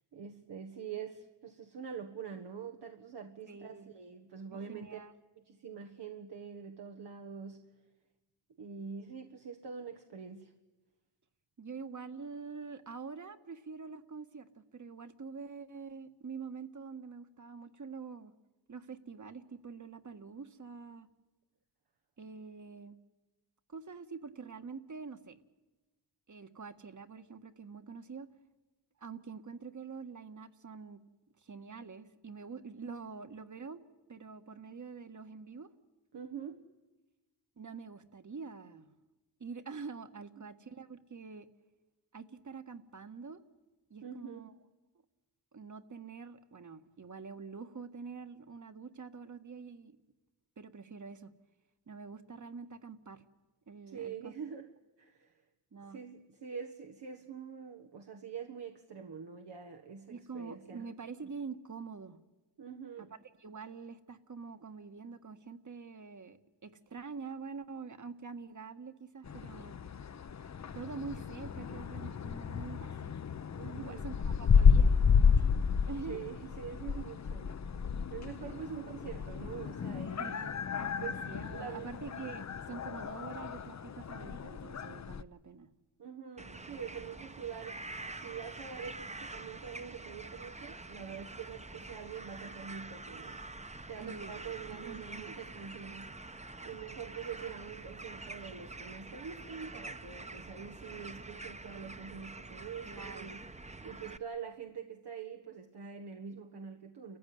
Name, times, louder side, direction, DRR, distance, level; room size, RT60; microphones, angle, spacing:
voice 1, 0.1-5.1 5.4-7.6 8.6-10.5 36.1-36.6 44.0-44.5 53.9-54.7 55.0-55.3 55.9-60.9 62.6-63.1 73.6-74.1 76.1-77.5 78.1-80.4 81.0-82.0 86.0-103.5 103.8-107.2, right 7 dB, 75° right, 3 dB, 1.6 m, -45 dB
voice 2, 3.5-3.9 4.7-5.1 11.6-18.3 18.7-21.1 22.2-23.0 23.7-25.4 26.3-28.3 29.0-31.0 31.4-33.8 34.1-35.7 37.6-38.9 39.4-41.5 42.1-43.4 43.9-44.5 45.5-50.0 50.6-51.3 51.9-53.2 53.7-54.3 55.7-56.0 60.1-62.2 63.0-69.7 70.7-73.2 73.7-75.5 75.9-76.2 80.2-85.7 94.0-94.3 94.7-95.4 102.8-103.3, right 5 dB, 45° right, 10 dB, 1.7 m, -46 dB
sound 1, 69.3-85.2, left 6 dB, 40° left, 0.9 m, -31 dB
sound 2, 86.4-104.2, right 2 dB, 15° right, 1.1 m, -46 dB
29.0 x 15.0 x 9.5 m, 1.2 s
cardioid pair, 60°, 41 cm